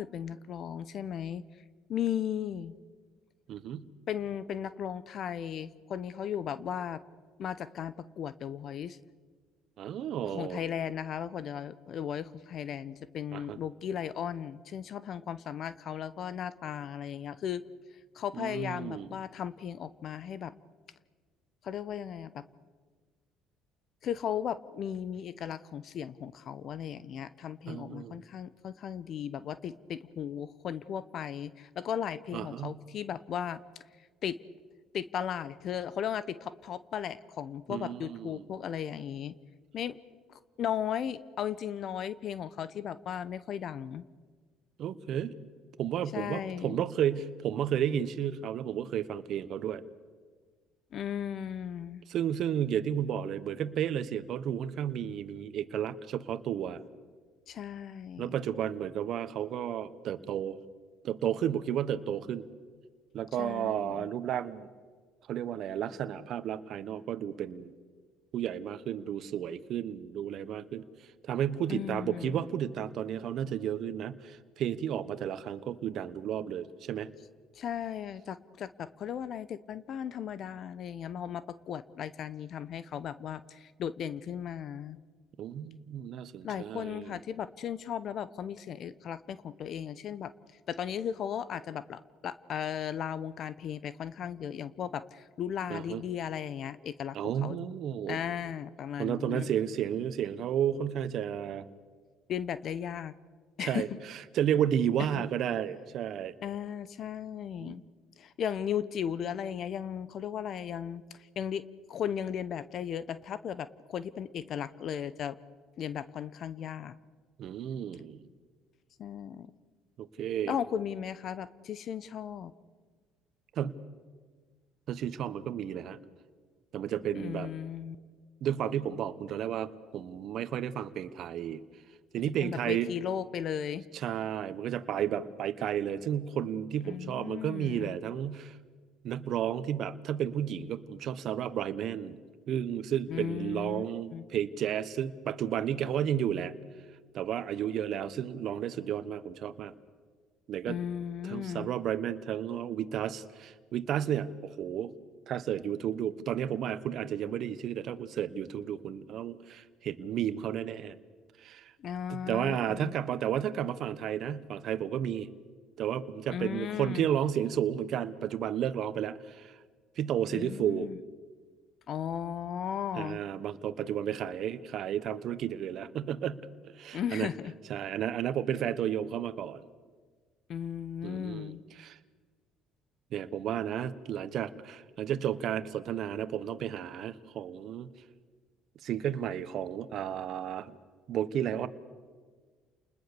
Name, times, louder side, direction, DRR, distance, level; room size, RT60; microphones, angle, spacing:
voice 1, 0.0-1.4 1.9-2.7 4.1-7.0 7.4-9.0 10.2-17.6 18.1-20.5 21.6-22.4 24.0-33.6 34.2-34.4 34.9-39.3 39.7-40.0 40.6-44.0 46.1-46.9 50.9-52.0 57.5-58.3 63.4-64.1 71.7-72.5 77.5-85.0 86.4-90.3 90.7-97.6 98.1-99.5 102.3-103.1 103.6-103.8 105.1-105.3 106.4-107.8 108.2-111.6 111.9-115.4 115.8-116.9 119.0-119.5 120.5-122.5 127.1-128.0 132.4-133.8 136.8-137.9 143.1-143.8 144.1-144.2 150.7-151.7 161.8-162.9 166.3-167.1 170.3-171.0 171.9-173.2 176.9-177.5 180.5-181.6, left 9 dB, 60° left, 16 dB, 0.9 m, -36 dB
voice 2, 3.5-3.9 9.8-10.6 13.3-13.6 18.3-19.1 27.7-28.2 32.3-32.8 37.7-38.4 44.8-45.4 45.8-49.8 52.1-56.8 58.2-60.6 61.0-62.4 63.1-64.7 65.3-67.7 68.3-70.9 71.2-77.1 85.4-87.2 95.7-96.0 97.1-98.2 99.0-101.7 103.6-106.3 107.6-107.8 117.4-118.3 120.0-120.6 123.5-123.8 124.9-126.0 126.7-127.5 128.4-131.6 132.1-132.9 133.9-138.6 139.0-142.2 142.5-146.5 147.1-149.7 150.5-150.8 151.2-154.9 155.3-161.0 161.4-161.7 162.1-165.3 165.8-169.6 170.0-170.9 173.0-177.3 177.7-179.6 181.0-182.0 183.1-187.9 188.8-190.8 191.1-191.7, right 9 dB, 65° right, 13 dB, 1.3 m, -32 dB
30.0 x 20.5 x 7.0 m, 1.5 s
supercardioid pair, 75°, 0 cm